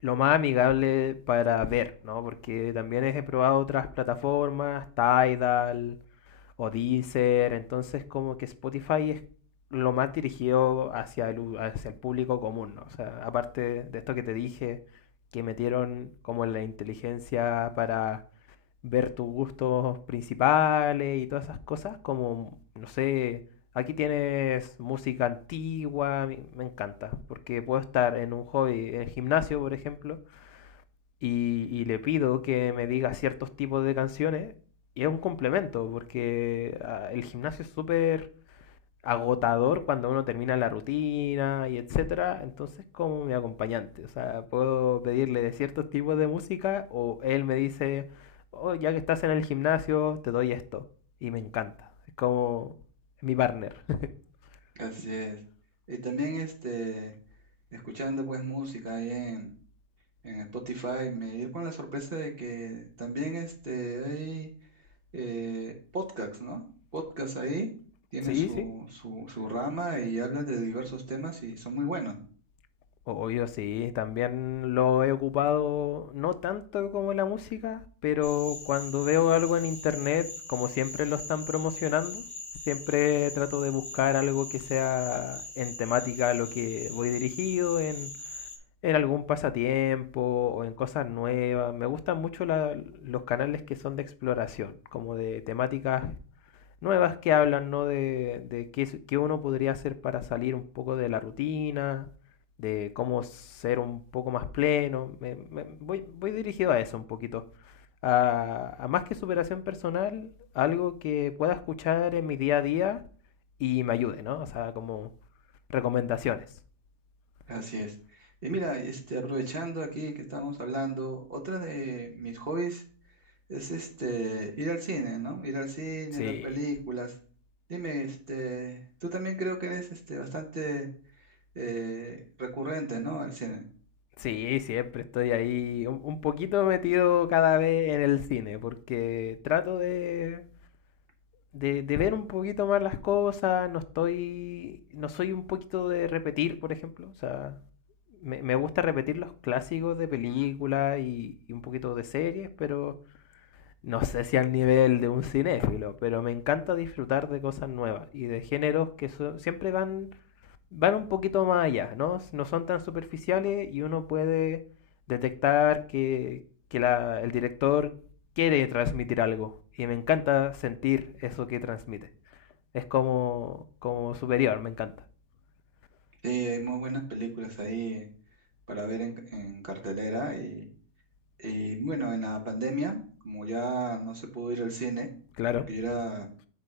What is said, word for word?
lo más amigable para ver, ¿no? Porque también he probado otras plataformas, Tidal o Deezer, entonces como que Spotify es lo más dirigido hacia el, u- hacia el público común, ¿no? O sea, aparte de esto que te dije, que metieron como la inteligencia para ver tus gustos principales y todas esas cosas, como, no sé, aquí tienes música antigua, me me encanta, porque puedo estar en un hobby, en el gimnasio, por ejemplo, y, y le pido que me diga ciertos tipos de canciones, y es un complemento, porque ah, el gimnasio es súper agotador cuando uno termina la rutina y etcétera, entonces como mi acompañante, o sea, puedo pedirle de ciertos tipos de música o él me dice, oh, ya que estás en el gimnasio, te doy esto y me encanta, es como mi partner. Así es. Y también este, escuchando pues música ahí en, en Spotify, me dio con la sorpresa de que también este, hay eh, podcasts, ¿no? Podcasts ahí, tienen Sí, sí, su, su, su rama y hablan de diversos temas y son muy buenos. obvio, sí, también lo he ocupado, no tanto como la música, pero cuando veo algo en internet, como siempre lo están promocionando, siempre trato de buscar algo que sea en temática a lo que voy dirigido, en, en algún pasatiempo o en cosas nuevas. Me gustan mucho la- los canales que son de exploración, como de temáticas nuevas que hablan, ¿no? De, de qué, es- qué uno podría hacer para salir un poco de la rutina, de cómo ser un poco más pleno. Me- me- voy, voy dirigido a eso un poquito. A, a más que superación personal, algo que pueda escuchar en mi día a día y me ayude, ¿no? O sea, como recomendaciones. Así es. Y mira, este, aprovechando aquí que estamos hablando, otra de mis hobbies es este, ir al cine, ¿no? Ir al cine, ver Sí. películas. Dime, este, tú también creo que eres este, bastante eh, recurrente, ¿no? Al cine. Sí, siempre estoy ahí un, un poquito metido cada vez en el cine, porque trato de de, de ver un poquito más las cosas, no estoy, no soy un poquito de repetir, por ejemplo, o sea, me, me gusta repetir los clásicos de películas y, y un poquito de series, pero no sé si al nivel de un cinéfilo, pero me encanta disfrutar de cosas nuevas y de géneros que so- siempre van, van un poquito más allá, ¿no? No son tan superficiales y uno puede detectar que, que la- el director quiere transmitir algo y me encanta sentir eso que transmite. Es como, como superior, me encanta. Sí, hay muy buenas películas ahí para ver en, en cartelera y, y bueno, en la pandemia, como ya no se pudo ir al cine, Claro. porque yo era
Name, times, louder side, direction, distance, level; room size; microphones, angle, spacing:
voice 1, 0.0-6.0 6.6-9.2 9.7-14.8 15.3-18.2 18.8-22.5 22.8-23.4 23.8-30.2 30.5-30.6 31.2-34.5 35.0-38.3 39.0-42.7 43.0-48.0 48.5-50.8 51.2-51.9 52.2-52.7 53.2-54.1 68.3-68.6 73.1-82.2 82.7-88.1 88.8-96.1 96.8-102.1 102.6-107.4 108.0-113.0 113.6-115.1 115.7-116.4 126.2-126.5 134.2-140.4 141.5-147.6 148.2-152.9 153.8-160.1 160.7-164.6 165.1-166.4 166.7-167.9 168.4-169.5 169.8-172.0 172.7-174.9 185.4-185.6, left 11 dB, 90° left, 1.2 m, -28 dB
voice 2, 54.8-55.4 55.9-57.1 57.7-59.5 60.2-64.5 65.1-66.6 66.9-67.7 68.1-72.2 117.5-122.8 123.5-127.1 127.7-130.9 131.5-133.6 176.2-178.1 178.7-180.7 181.4-185.1 185.7-186.3, right 2 dB, 40° right, 1.2 m, -34 dB
sound 1, 78.2-88.6, left 2 dB, 20° left, 0.8 m, -41 dB
5.5 x 4.4 x 6.3 m
omnidirectional pair, 1.7 m